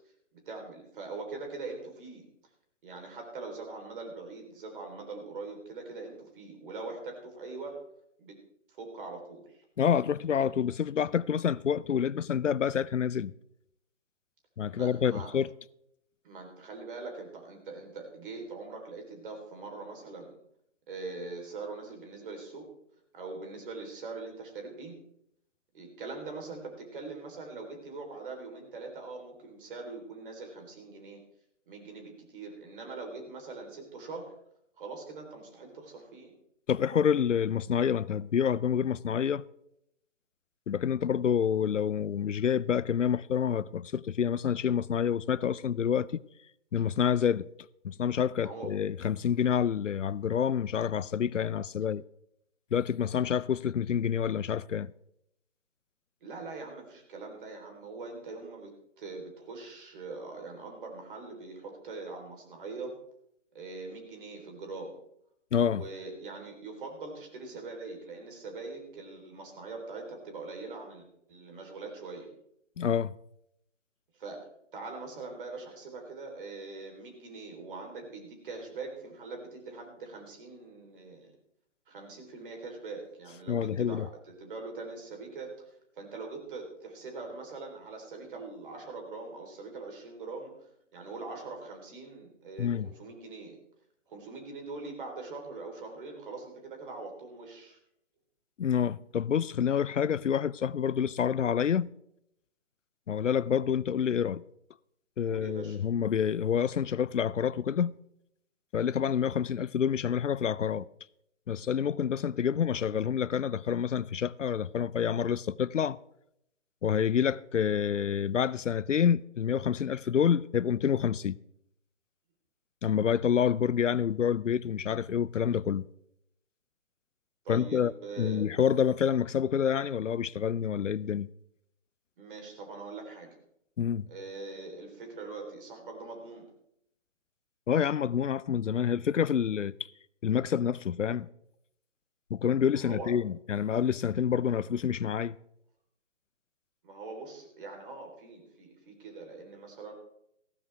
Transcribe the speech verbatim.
بتعمل، فهو كده كده قيمته فيه. يعني حتى لو زاد على المدى البعيد زاد على المدى القريب، كده كده قيمته فيه، ولو احتاجته في اي وقت بتفك على طول. اه هتروح تبيع على طول، بس افرض بقى احتاجته مثلا في وقت ولقيت مثلا ده بقى ساعتها نازل، مع كده ما برضه هيبقى ما خسرت. ما انت خلي بالك، انت انت انت جيت عمرك لقيت الدهب في مره مثلا آه، سعره نازل بالنسبه للسوق او بالنسبه للسعر اللي انت اشتريت بيه؟ الكلام ده مثلا انت بتتكلم مثلا لو جيت تبيعه بعدها بيومين ثلاثه، اه ممكن سعره يكون نازل خمسين جنيه مية جنيه بالكتير، انما لو جيت مثلا ست شهر خلاص كده انت مستحيل تخسر فيه. طب ايه حوار ال- المصنعيه؟ ما انت هتبيعه هتبيعه من غير مصنعيه، يبقى كده انت برضه لو مش جايب بقى كميه محترمه هتبقى خسرت فيها. مثلا تشيل المصنعيه، وسمعت اصلا دلوقتي ان المصنعيه زادت، المصنعيه مش عارف ما كانت هو خمسين جنيه على ال- على الجرام، مش عارف على السبيكه يعني على السبايك، دلوقتي المصنعيه مش عارف وصلت ميتين جنيه ولا مش عارف كام. لا لا يا عم مفيش الكلام ده يا عم، هو انت يوم ما بت بتخش آه، يعني اكبر محل بيحط على المصنعيه آه، مية جنيه في الجرام. اه ويعني يفضل تشتري سبائك، لان السبائك المصنعيه بتاعتها بتبقى قليله عن المشغولات شويه. اه فتعالى مثلا بقى يا باشا احسبها كده آه، مية جنيه وعندك بيديك كاش باك، في محلات بتدي لحد خمسين آه، خمسين في المية كاش باك، يعني لو اه ده جيت حلو ده. تبيع تبيع له تاني السبيكه. فانت لو جيت تحسبها مثلا على السبيكه ال عشرة جرام او السبيكه ال عشرين جرام، يعني قول عشرة في خمسين ب مم. خمسمية جنيه. خمسمية جنيه دول بعد شهر او شهرين خلاص انت كده كده عوضتهم وش. اه طب بص، خليني اقول لك حاجه، في واحد صاحبي برضه لسه عارضها عليا، هقولها لك برضه وانت قول لي ايه رايك. قول يا آه، باشا. هم بي... هو اصلا شغال في العقارات وكده، فقال لي طبعا ال مية وخمسين الف دول مش هيعملوا حاجه في العقارات، بس قال لي ممكن مثلا تجيبهم اشغلهم لك انا، ادخلهم مثلا في شقه ولا ادخلهم في اي عماره لسه بتطلع، وهيجي لك آه، بعد سنتين ال مية وخمسين الف دول هيبقوا ميتين وخمسين، اما بقى يطلعوا البرج يعني ويبيعوا البيت ومش عارف ايه والكلام ده كله. فانت طيب آه، الحوار ده فعلا مكسبه كده يعني، ولا هو بيشتغلني ولا ايه الدنيا؟ ماشي طبعا اقول لك حاجه. امم آه، الفكره دلوقتي صاحبك ده مضمون؟ اه يا عم مضمون، عارفه من زمان. هي الفكره في ال- المكسب نفسه، فاهم؟ وكمان بيقول لي ما هو سنتين، يعني ما قبل السنتين برضه انا فلوسي مش معايا. ما هو بص يعني اه في في في كده، لان مثلا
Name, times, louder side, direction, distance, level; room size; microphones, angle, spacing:
voice 1, 0.5-2.2 2.8-7.8 8.2-8.4 8.7-9.6 14.7-15.3 16.2-20.3 20.9-22.7 23.1-25.0 25.7-31.2 31.7-34.3 34.8-36.3 48.4-48.7 56.2-63.0 63.5-64.9 65.6-72.3 74.1-74.4 74.7-81.3 81.9-93.6 94.1-97.8 105.3-105.8 127.4-128.5 132.2-133.4 134.1-136.5 142.7-143.1 146.8-149.9, right 3 dB, 45° right, 3.8 m, -42 dB
voice 2, 9.8-13.3 14.6-15.5 36.7-39.4 40.7-46.2 46.7-47.5 47.8-52.0 52.7-54.9 65.5-65.8 72.8-73.1 83.5-84.1 92.6-92.9 98.6-101.9 103.1-104.4 105.2-108.0 108.7-110.9 111.5-116.0 116.8-121.4 122.8-125.8 127.5-127.9 128.2-131.3 133.8-134.1 137.7-139.9 140.2-141.3 142.3-145.3, left 8 dB, 85° left, 0.6 m, -28 dB
15.5 x 14.0 x 3.4 m
figure-of-eight pair, 145°, 37 cm